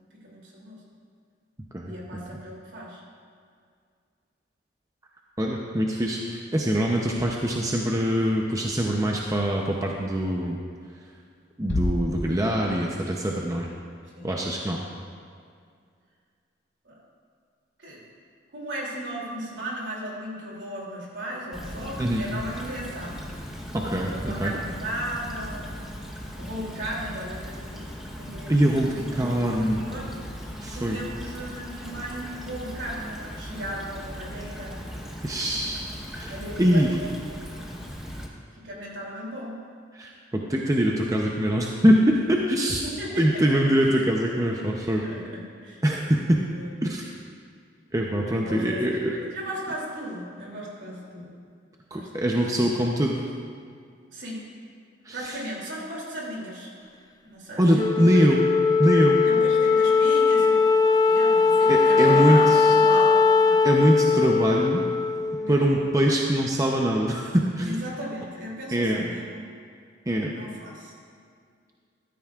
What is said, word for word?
Fica muito saboroso. Ok, E a massa ok. também faz. Olha, muito fixe. É assim, normalmente os pais puxam sempre, puxam sempre mais para, para a parte do, do, do grelhar e etc, etc, não é? Ou Sim. achas que não? Que- Como é assim ao fim de semana, mais ao domingo que eu vou aos meus pais, aos sogros, é, Uhum. normalmente é assado. Ok, Fazemos a ok. carne assada, bolo de carne, agora E a fizemos bolo de no dia carne. anterior, e Foi. fazemos eh, também bolo de carne recheado à manteiga. É muito bem, E fica está mesmo bom. tenho, tenho de ir à tua casa comer algo. tenho, tenho mesmo de ir à tua casa comer pá, fogo. Epá, pronto. Eu, Gosto de, eu, eu, já gosto de quase tudo. Eu gosto de quase tudo. Gosto de és uma quase pessoa que tudo. come tudo. Sim, praticamente. Só não gosto de sardinhas. Mas Olha, as, nem eu. Nem eu. mesmo das, das espinhas e, e eu fico É, é mesmo muito. mal, É mal. muito trabalho para um peixe que não sabe a nada. Exatamente. Eu penso assim É, mesmo. é. Não faço.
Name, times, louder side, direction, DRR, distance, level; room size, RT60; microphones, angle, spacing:
voice 1, 0.1-0.8 1.8-3.0 14.2-14.3 16.8-17.0 17.8-18.0 18.5-23.3 23.8-25.9 26.4-30.1 30.7-34.8 36.3-37.2 38.5-39.6 42.8-44.0 45.0-45.8 46.5-46.8 48.2-51.4 51.9-52.1 52.3-52.7 54.1-54.4 55.1-56.7 57.2-58.2 59.2-60.6 61.0-63.7 64.1-64.2 65.4-65.7 67.6-69.5 70.3-70.9, right 1 dB, 70° right, -4 dB, 2.9 m, -36 dB
voice 2, 5.4-10.6 11.6-13.7 14.2-14.8 22.0-22.2 23.7-24.5 28.5-29.8 30.6-31.0 35.2-35.9 36.1-36.3 36.6-36.9 40.0-42.8 43.2-45.0 45.8-46.4 46.8-47.0 47.9-49.1 51.9-53.2 55.1-55.4 57.6-58.4 58.8-59.2 61.7-62.7 63.6-64.8 65.5-67.8 68.7-69.1 70.1-70.3, equal, 20° right, -1 dB, 0.7 m, -23 dB
Bass drum, 11.7-13.1, left 1 dB, 70° left, 0.7 m, -30 dB
Stream / Trickle dribble, 21.5-38.3, equal, ahead, 1.0 m, -38 dB
Wind instrument woodwind instrument, 57.8-66.3, left 4 dB, 20° left, 0.3 m, -20 dB
14.0 x 13.0 x 2.5 m, 2.2 s
head